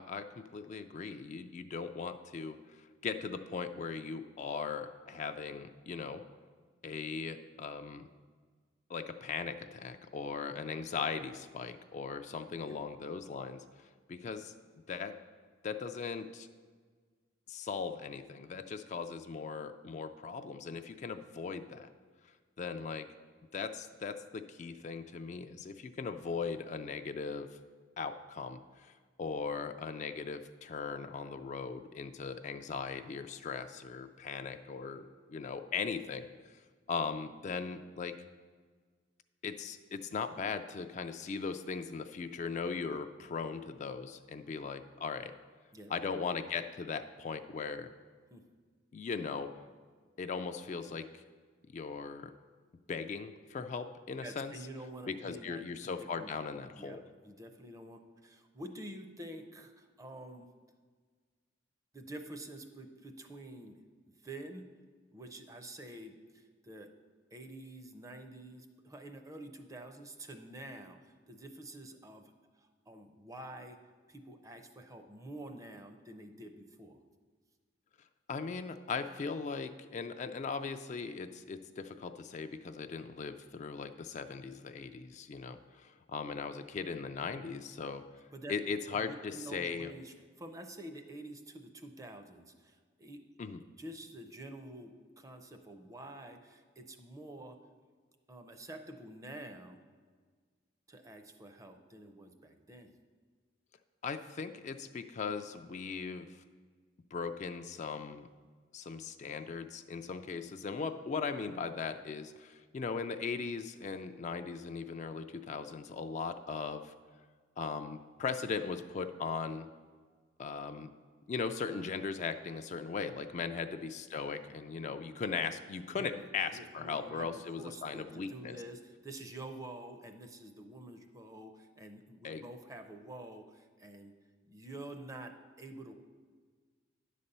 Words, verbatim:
I completely agree. You you don't want to get to the point where you are having, you know, a um like a panic attack or an anxiety spike or something along those lines because that that doesn't solve anything. That just causes more more problems. And if you can avoid that, then like that's that's the key thing to me is if you can avoid a negative outcome or a negative turn on the road into anxiety or stress or panic or you know anything, um then like it's it's not bad to kind of see those things in the future, know you're prone to those, and be like, all right, Yeah. I don't want to get to that point where, Mm. you know, it almost feels like you're begging for help in a That's and you sense don't wanna because be in you're that you're so far down in that Yep, hole. you definitely don't want what do you think, um, the differences be between then, which I say the eighties, nineties, uh, in the early two thousands to now, the differences of, um, why people ask for help more now than they did before? I mean, I feel like and and and obviously it's it's difficult to say because I didn't live through like the seventies, the eighties, you know, um, and I was a kid in the nineties, so But that's it it's but hard to within those say. range from, let's say, the eighties to the two thousands, e Mhm. just the general concept of why it's more, um, acceptable now to ask for help than it was back then. I think it's because we've broken some some standards in some cases, and what what I mean by that is, you know, in the eighties and nineties and even early two thousands, a lot of um, precedent was put on um, you know, certain genders acting a certain way. Like men had to be stoic, and you know, you couldn't ask you couldn't Right, ask for help, you or have to else it was a force sign them of to do weakness. this, this is your role, and this is the woman's role, and we both have a role, and you're not able to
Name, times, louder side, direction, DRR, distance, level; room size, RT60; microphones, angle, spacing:
voice 1, 0.0-6.2 6.8-8.1 8.9-14.5 14.9-15.2 15.6-16.5 17.5-21.9 22.6-23.1 23.5-27.5 28.0-36.6 36.9-38.2 39.4-45.3 45.9-47.9 48.9-49.5 50.2-51.2 51.7-52.3 52.9-54.5 55.1-57.0 78.3-88.2 88.5-89.9 93.4-93.6 104.0-106.4 107.1-108.3 108.7-116.9 117.6-119.7 120.4-120.9 121.3-128.6 132.2-132.4, left 5 dB, 40° left, 8 dB, 0.3 m, -39 dB
voice 2, 54.1-55.9 56.2-56.3 56.8-60.5 61.9-63.8 64.2-64.6 65.1-66.9 67.3-73.8 74.1-77.0 88.3-88.6 88.9-93.2 93.8-97.6 98.3-99.8 100.9-102.9 126.0-126.2 126.5-134.1 134.5-136.0, right 1 dB, 20° right, 6 dB, 0.5 m, -48 dB
10.0 x 4.2 x 6.6 m, 1.5 s
head